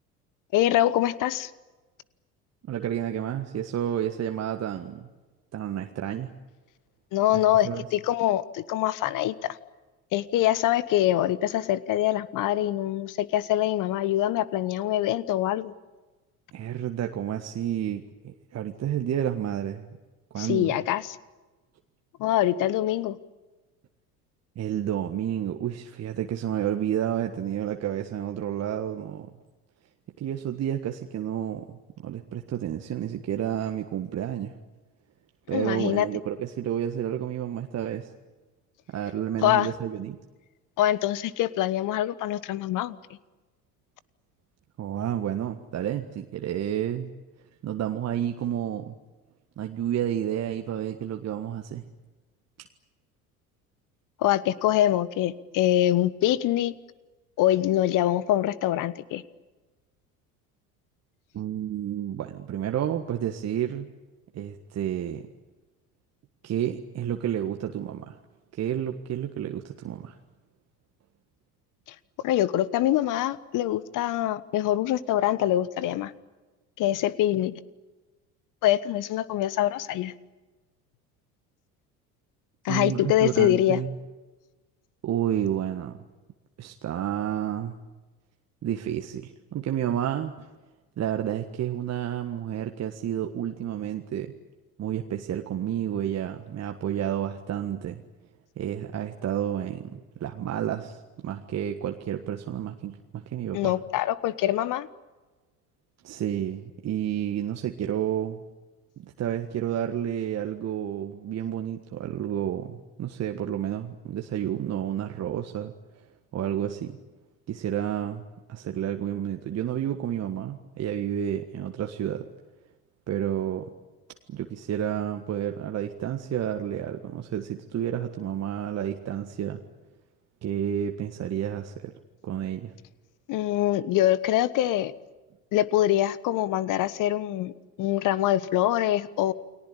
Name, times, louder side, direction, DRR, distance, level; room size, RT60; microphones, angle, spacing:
voice 1, 0.5-1.5 7.1-9.6 10.1-15.7 20.4-21.2 22.2-23.2 35.5-36.1 39.4-39.7 40.8-43.0 54.2-56.8 57.4-59.2 72.2-76.1 76.8-77.5 78.6-80.1 82.6-83.8 103.5-104.9 133.3-134.9 135.5-137.5 137.8-139.3, left 13 dB, 45° left, 18 dB, 1.3 m, -24 dB
voice 2, 2.7-5.1 5.5-6.3 7.3-7.8 16.5-19.8 20.3-20.7 24.5-29.3 30.2-31.7 32.0-34.6 35.5-38.1 38.9-40.2 44.8-47.1 47.6-48.9 49.6-51.8 61.3-63.9 64.3-65.3 66.4-68.2 68.5-70.2 82.7-84.0 85.0-86.0 86.6-87.8 88.6-90.5 91.0-94.3 94.8-98.0 98.6-103.8 106.0-108.4 109.0-116.0 116.3-117.0 117.5-118.2 118.5-122.3 123.1-123.7 124.3-129.6 130.4-131.9 132.2-132.7, right 10 dB, 35° right, 5 dB, 1.6 m, -30 dB
29.5 x 22.0 x 8.7 m, 1.2 s
figure-of-eight pair, 65°, 45 cm